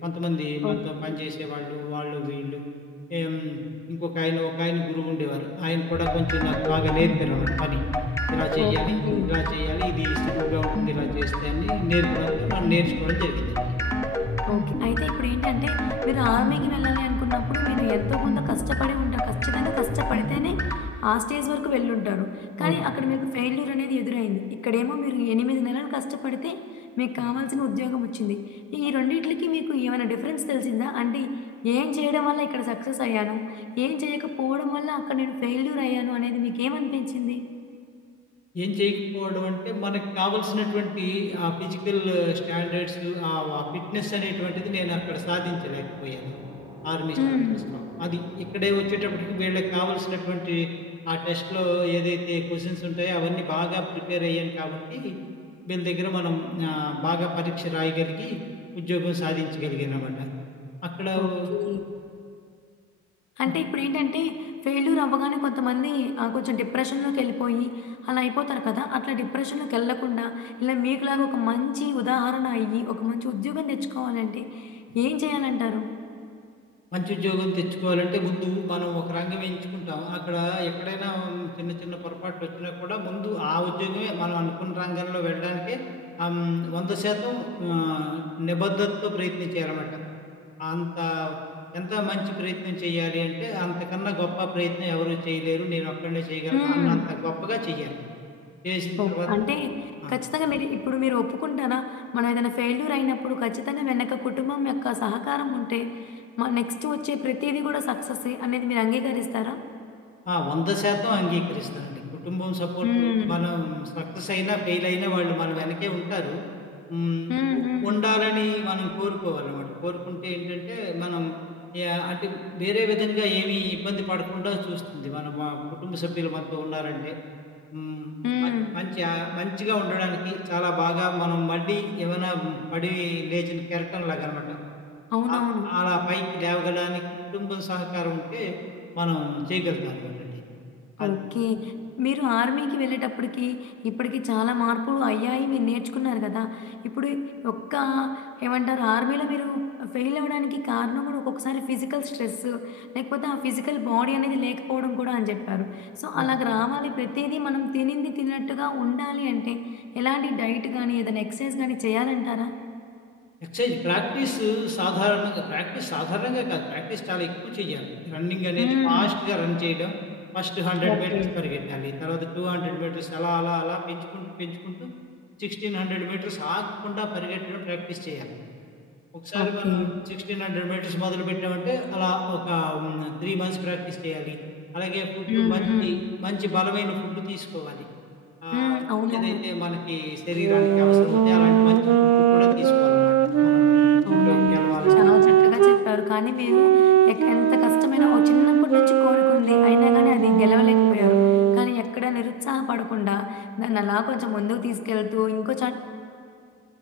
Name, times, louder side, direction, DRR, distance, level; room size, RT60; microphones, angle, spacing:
voice 1, 0.0-2.6 3.1-3.6 3.9-7.8 8.3-9.0 9.3-13.7 22.6-22.9 27.2-27.3 38.5-46.4 46.8-50.7 51.0-55.2 55.7-58.4 58.7-60.3 60.8-61.5 63.4-63.5 76.9-85.8 86.2-89.9 90.6-91.4 91.7-97.9 98.6-99.3 100.0-100.1 110.2-116.4 116.9-121.3 121.7-127.2 127.7-128.1 128.4-134.6 135.3-138.6 138.9-140.4 141.0-141.2 156.1-156.3 163.5-169.9 170.3-174.9 175.4-178.3 179.2-184.4 184.7-187.8 188.4-188.9 189.1-193.2 193.4-195.0, left 3 dB, 25° left, 1 dB, 2.8 m, -28 dB
sound 1, 5.9-20.9, left 1 dB, 10° left, 1.3 m, -27 dB
voice 2, 8.6-9.3 14.5-26.6 27.0-31.3 31.6-37.5 47.2-47.6 61.2-61.8 63.4-75.9 96.5-97.1 99.0-109.6 112.8-113.4 117.3-118.0 128.2-128.8 135.1-135.7 141.0-147.2 147.4-162.5 168.6-169.1 170.8-171.3 179.3-179.9 185.3-186.0 188.5-189.4 194.0-194.6 195.0-205.7, left 8 dB, 75° left, 8 dB, 1.0 m, -26 dB
sound 2, 44.1-51.8, equal, 15° right, 3.7 m, -44 dB
sound 3, 190.3-195.8 196.5-201.7, right 11 dB, 60° right, 0.6 m, -18 dB
23.5 x 14.5 x 3.1 m, 2.3 s
supercardioid pair, 65°, 30 cm